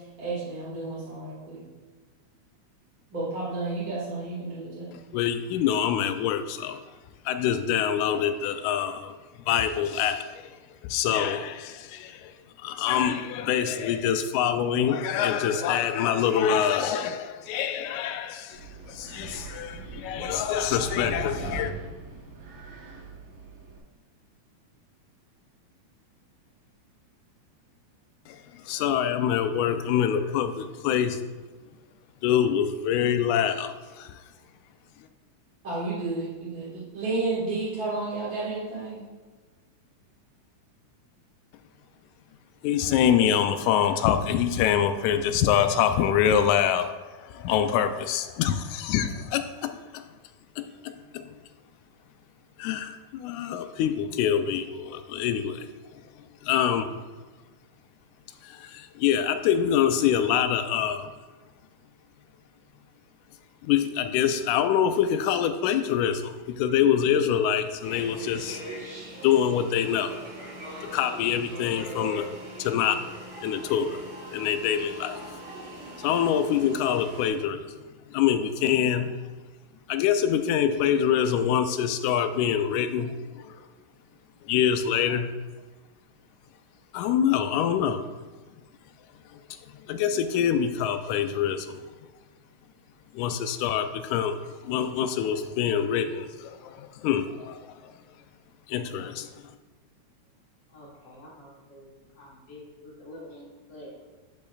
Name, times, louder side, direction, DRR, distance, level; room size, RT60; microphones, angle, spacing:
voice 1, 0.2-1.6 3.1-4.9 35.6-39.0, right 3 dB, 40° right, -9 dB, 1.5 m, -31 dB
voice 2, 5.1-6.8 7.3-9.1 9.5-10.4 10.8-18.6 18.9-21.7 28.3-31.2 32.2-34.2 42.6-50.0 50.6-50.7 51.1-51.4 52.6-56.0 56.4-56.9 58.4-61.1 63.6-68.6 69.2-70.2 70.9-73.1 73.4-74.0 74.3-75.4 76.0-77.7 78.1-79.2 79.9-83.6 84.5-85.3 86.9-88.1 89.3-89.4 89.9-91.8 93.1-94.4 94.6-97.9 98.7-99.3, left 9 dB, 90° left, 8 dB, 2.0 m, -25 dB
Wind, 18.5-23.8, right 3 dB, 85° right, 2.5 m, -40 dB
sound 1, 67.8-77.3, right 1 dB, 65° right, 3.1 m, -41 dB
voice 3, 100.7-104.0, left 1 dB, 40° left, -7 dB, 2.5 m, -47 dB
10.5 x 5.2 x 2.3 m, 1.3 s
omnidirectional pair, 3.3 m